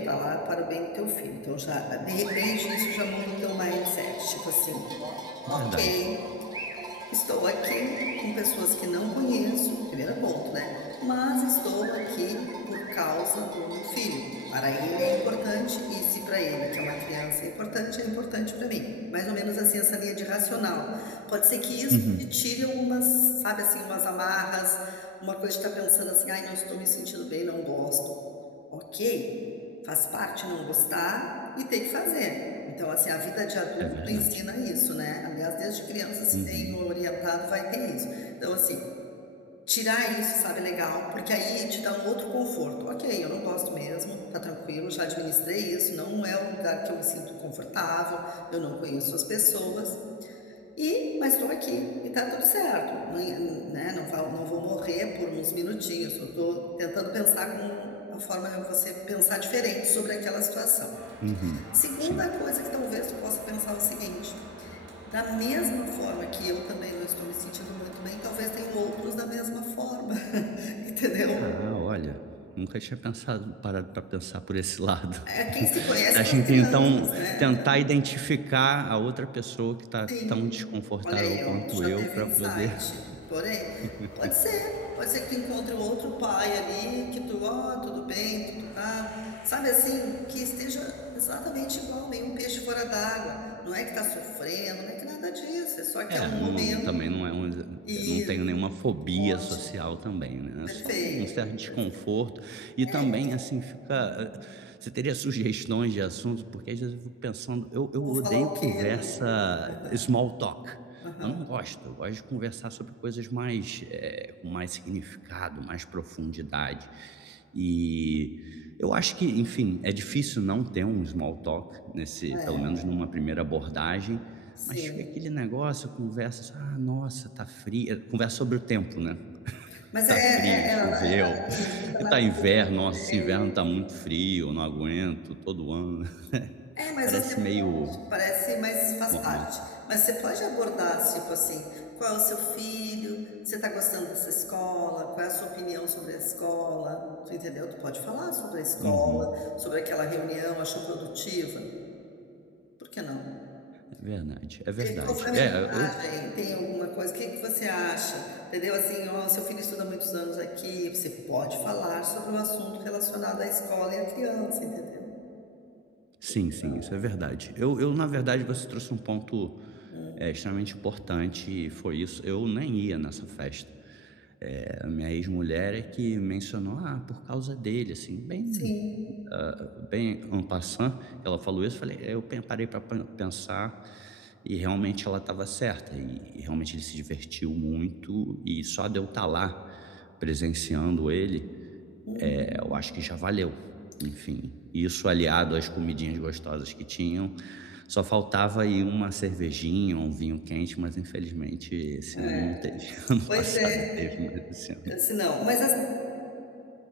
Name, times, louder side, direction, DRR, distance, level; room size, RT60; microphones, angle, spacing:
voice 1, 0.0-4.8 5.5-6.2 7.1-14.2 14.5-18.9 19.1-22.0 22.3-28.1 28.7-29.3 29.8-31.3 31.6-32.4 32.7-38.8 39.7-49.9 50.2-50.4 50.8-60.9 61.4-61.5 61.8-64.3 64.6-64.8 65.1-71.4 75.3-77.7 80.1-80.4 81.0-83.0 83.3-83.9 84.2-88.5 88.8-93.4 93.6-96.9 97.8-98.3 99.2-99.6 100.7-101.8 102.8-103.1 103.9-104.3 108.0-109.2 109.6-110.0 111.0-111.4 122.3-122.7 124.7-125.0 129.7-132.6 133.1-133.5 136.8-137.8 138.1-139.6 139.9-143.2 143.5-149.3 149.6-151.7 152.9-153.3 154.8-165.1 166.6-166.9 169.9-170.3 178.6-178.9 192.1-192.6 202.1-202.5 203.3-203.8 204.8-205.7, left 4 dB, 75° left, 4 dB, 1.4 m, -29 dB
sound 1, 2.1-17.3, right 1 dB, 20° right, 1.1 m, -37 dB
voice 2, 5.5-5.9 21.9-22.2 33.8-34.3 36.3-36.8 61.2-61.6 62.0-62.2 71.4-72.3 72.6-75.3 75.7-82.8 84.0-84.1 96.1-110.8 111.2-118.3 118.8-121.6 121.9-124.2 124.7-129.2 129.5-129.7 130.1-136.5 136.8-137.9 139.1-139.5 148.8-149.3 154.0-155.9 166.2-169.6 170.2-173.6 173.9-174.1 174.4-178.7 179.3-191.4 192.2-193.6 194.0-205.0, right 5 dB, 55° right, 16 dB, 0.3 m, -30 dB
sound 2, 60.9-69.1, right 1 dB, 75° right, 2.3 m, -45 dB
sound 3, 82.1-93.5, equal, 45° left, 3.7 m, -49 dB
17.5 x 10.5 x 5.5 m, 2.7 s
head